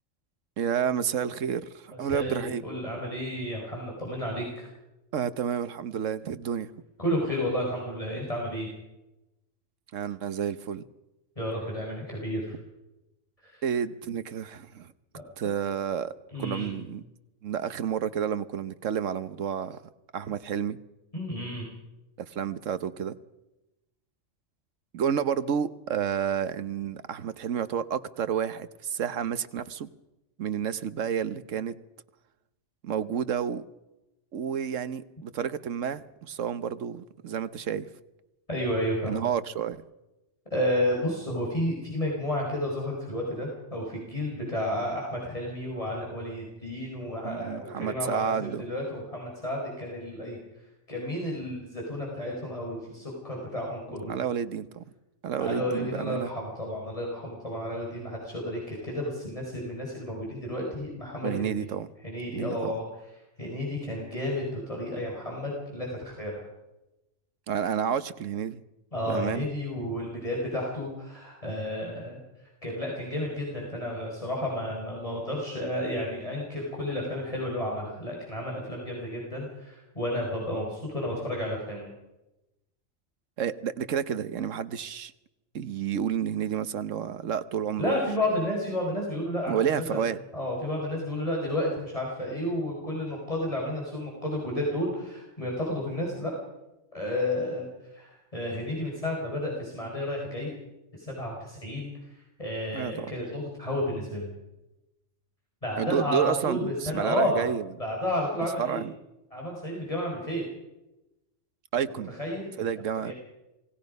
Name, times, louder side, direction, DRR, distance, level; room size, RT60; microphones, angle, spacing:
voice 1, 0.6-2.6 5.1-6.7 9.9-10.8 13.6-14.9 15.4-16.1 16.4-17.0 17.4-19.8 20.1-20.8 22.3-23.2 24.9-29.9 30.4-31.7 32.8-33.6 34.3-37.9 39.1-39.8 47.2-48.6 54.1-54.8 55.2-56.3 61.2-61.9 62.3-62.7 67.5-68.6 69.1-69.4 83.4-85.1 85.5-88.0 89.5-90.2 102.7-103.1 105.8-107.6 108.6-108.9 111.7-112.1 112.6-113.1, right 8 dB, 80° right, 13 dB, 1.3 m, -30 dB
voice 2, 2.0-4.7 7.0-8.7 11.4-12.5 13.4-13.6 16.3-16.7 21.1-21.7 38.5-39.2 40.5-50.4 50.9-54.1 55.4-61.7 62.0-62.8 63.4-66.4 68.9-72.2 72.6-81.9 87.8-96.3 96.9-100.5 100.9-104.3 105.6-107.5 107.8-108.8 109.3-110.5 111.9-112.7 113.0-113.1, left 1 dB, 25° left, -2 dB, 5.2 m, -32 dB
27.5 x 19.5 x 5.4 m, 0.97 s
omnidirectional pair, 1.3 m